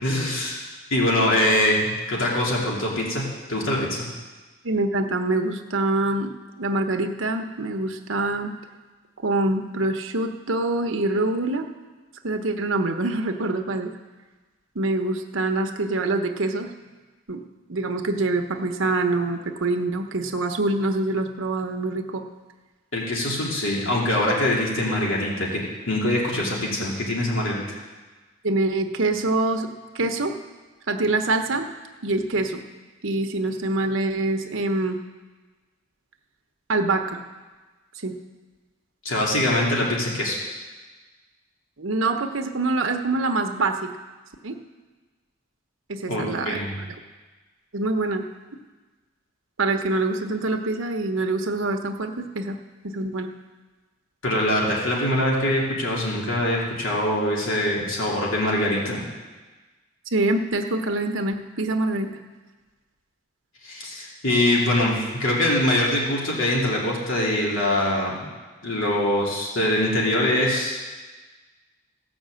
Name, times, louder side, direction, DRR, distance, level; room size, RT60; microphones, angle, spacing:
voice 1, 0.0-4.0 22.9-27.8 39.0-40.4 46.1-46.8 54.2-59.0 63.6-68.3 68.6-70.8, left 1 dB, 85° left, -4 dB, 2.9 m, -23 dB
voice 2, 4.6-6.3 6.6-8.5 9.2-11.7 12.2-13.9 14.7-16.7 17.3-17.4 17.7-22.2 28.4-29.7 29.9-30.3 30.9-31.7 32.0-32.6 33.0-35.0 36.7-37.2 38.0-38.1 41.8-43.9 44.4-44.6 45.9-46.6 47.7-48.2 49.6-52.6 52.8-53.3 60.1-62.2, right 2 dB, 85° right, 5 dB, 1.1 m, -25 dB
16.0 x 6.3 x 7.7 m, 1.3 s
head